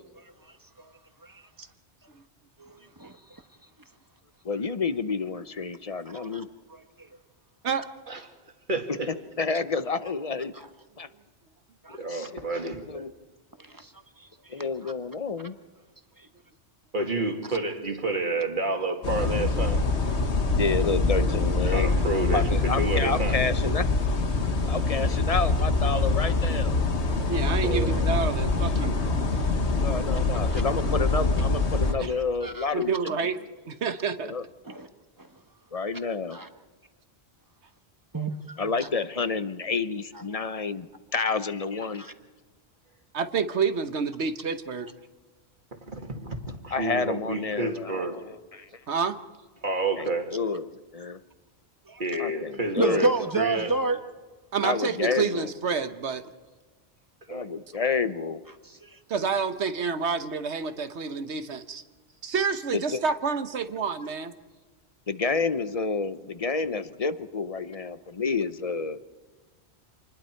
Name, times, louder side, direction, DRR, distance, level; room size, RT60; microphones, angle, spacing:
voice 1, 0.2-0.9 1.2-1.4 2.6-3.4 6.1-6.4 6.7-7.1 11.8-12.0 13.6-13.9 14.2-14.9 16.2-16.3 17.5-17.6 28.8-28.9 30.5-30.6 32.4-32.7 34.6-34.9 35.2-35.3 36.3-36.5 38.1-38.6 38.8-38.9 42.0-42.1 51.8-52.0 52.8-54.0 58.6-59.0, right 3 dB, 20° right, 7 dB, 1.3 m, -31 dB
voice 2, 4.4-6.5 8.9-10.5 11.0-11.1 12.1-13.1 14.5-15.6 20.5-21.9 22.1-23.9 24.7-26.8 29.8-32.9 34.2-34.4 35.7-36.4 38.6-42.0 46.7-48.8 50.0-51.2 52.2-53.1 54.6-55.5 57.3-58.4 62.7-63.0 65.1-69.0, left 4 dB, 35° left, 13 dB, 0.8 m, -29 dB
voice 3, 8.7-9.1 11.9-13.0 16.9-19.8 21.6-23.4 27.6-28.0 45.9-48.2 49.6-50.3 52.0-53.7 57.3-57.5, right 2 dB, 45° right, 4 dB, 2.3 m, -29 dB
sound 1, 19.0-31.9, left 3 dB, 80° left, 1.8 m, -25 dB
voice 4, 27.3-29.0 32.0-32.1 32.7-34.3 43.1-44.9 48.9-49.2 54.5-56.2 59.1-61.8 62.2-64.3, right 5 dB, 80° right, 9 dB, 1.3 m, -28 dB
27.5 x 21.0 x 4.6 m, 1.3 s
omnidirectional pair, 1.1 m